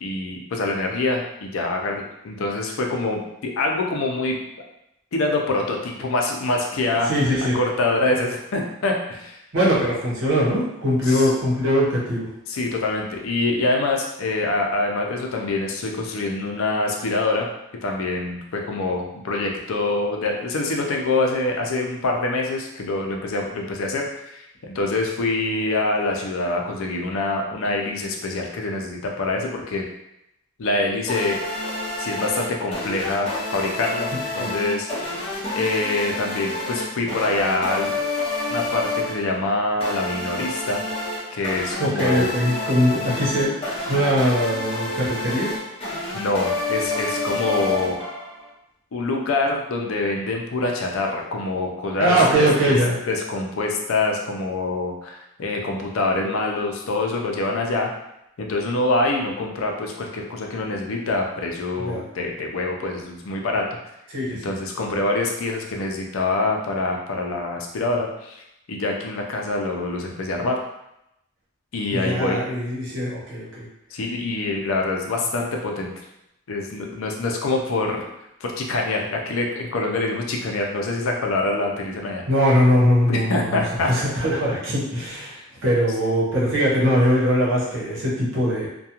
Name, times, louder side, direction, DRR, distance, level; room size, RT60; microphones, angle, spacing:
voice 1, 0.0-4.4 5.1-7.1 7.5-9.4 11.0-11.2 12.5-17.5 17.8-24.1 24.3-29.9 30.6-31.4 32.0-34.1 34.3-35.2 35.5-38.0 38.5-40.8 41.3-42.3 42.9-43.1 46.1-48.0 48.9-52.8 53.1-57.9 58.4-63.7 64.4-68.4 68.7-70.6 71.7-72.4 73.9-75.9 76.5-78.1 78.4-82.2 83.1-83.9 85.3-85.4, left 2 dB, 80° left, 1 dB, 0.5 m, -25 dB
voice 2, 7.1-7.5 9.5-12.2 34.4-34.5 41.8-43.6 43.8-45.5 52.0-52.9 61.8-62.0 64.1-64.4 71.9-73.7 82.3-83.6 83.9-85.4 85.6-88.7, equal, 65° right, -6 dB, 0.9 m, -21 dB
sound 1, 31.1-48.5, left 2 dB, 25° left, 0.6 m, -29 dB
2.3 x 2.2 x 2.8 m, 0.85 s
head